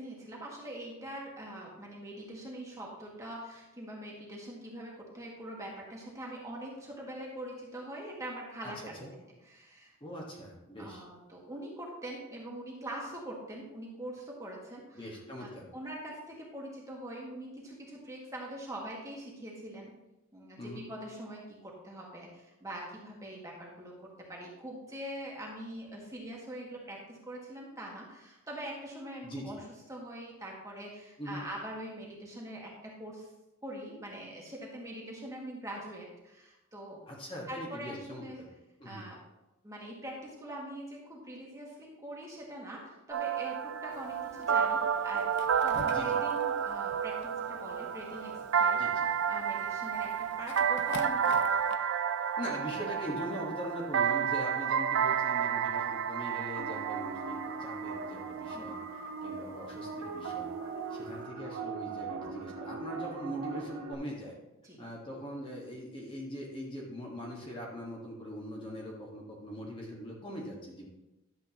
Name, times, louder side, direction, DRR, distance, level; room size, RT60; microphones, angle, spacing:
voice 1, 0.0-9.0 9.4-9.9 10.8-15.0 15.4-19.9 20.3-24.0 24.3-33.3 33.6-37.0 37.5-38.4 38.8-39.2 39.6-45.3 45.6-51.4 58.5-59.0 64.6-64.9, right 1 dB, 15° right, -3 dB, 1.8 m, -43 dB
voice 2, 10.0-11.0 15.0-15.7 20.6-20.8 29.2-29.6 31.2-31.5 37.1-38.5 38.8-39.0 45.8-46.2 48.8-49.0 52.4-58.8 59.2-60.5 60.9-64.4 64.8-70.8, equal, 25° left, -3 dB, 1.6 m, -41 dB
sound 1, 43.1-58.8, right 7 dB, 60° right, 0.4 m, -31 dB
Fire, 43.9-51.8, left 4 dB, 55° left, 0.6 m, -48 dB
sound 2, 56.6-63.9, right 4 dB, 90° right, 1.0 m, -40 dB
11.0 x 7.7 x 3.0 m, 0.99 s
head